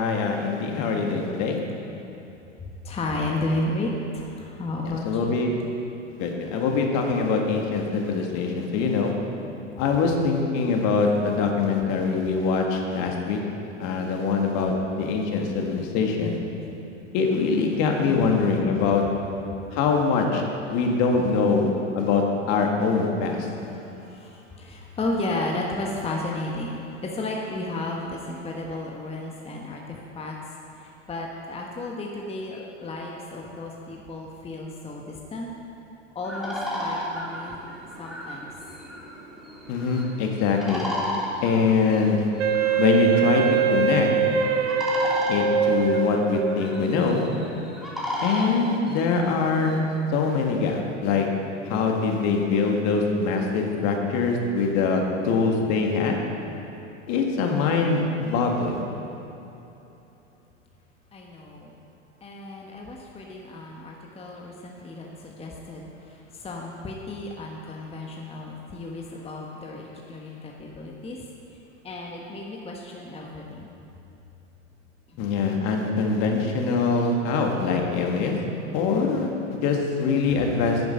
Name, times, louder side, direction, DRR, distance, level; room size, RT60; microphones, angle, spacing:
voice 1, 0.0-1.6 4.8-5.5 6.2-9.1 9.8-13.4 13.8-16.4 17.1-19.0 19.7-20.4 20.7-21.7 22.0-23.5 39.7-40.8 41.4-42.3 42.8-43.4 43.7-44.1 45.3-47.3 48.2-49.8 50.1-51.3 51.7-56.2 57.1-58.8 75.2-78.4 78.7-79.3 79.6-80.8, left 4 dB, 45° left, 2 dB, 1.8 m, -23 dB
voice 2, 2.6-5.4 13.4-13.6 18.0-18.2 19.5-19.6 23.7-30.4 30.7-35.5 36.1-37.6 38.0-38.5 61.1-61.7 62.2-71.6 71.8-73.7 75.1-75.3 80.3-80.5, left 2 dB, 15° left, -1 dB, 1.2 m, -33 dB
sound 1, 36.2-50.8, left 1 dB, ahead, 2.4 m, -35 dB
Wind instrument woodwind instrument, 42.4-46.7, right 7 dB, 65° right, 1.0 m, -23 dB
10.5 x 9.6 x 5.5 m, 3.0 s
hypercardioid pair, 95°, 39 cm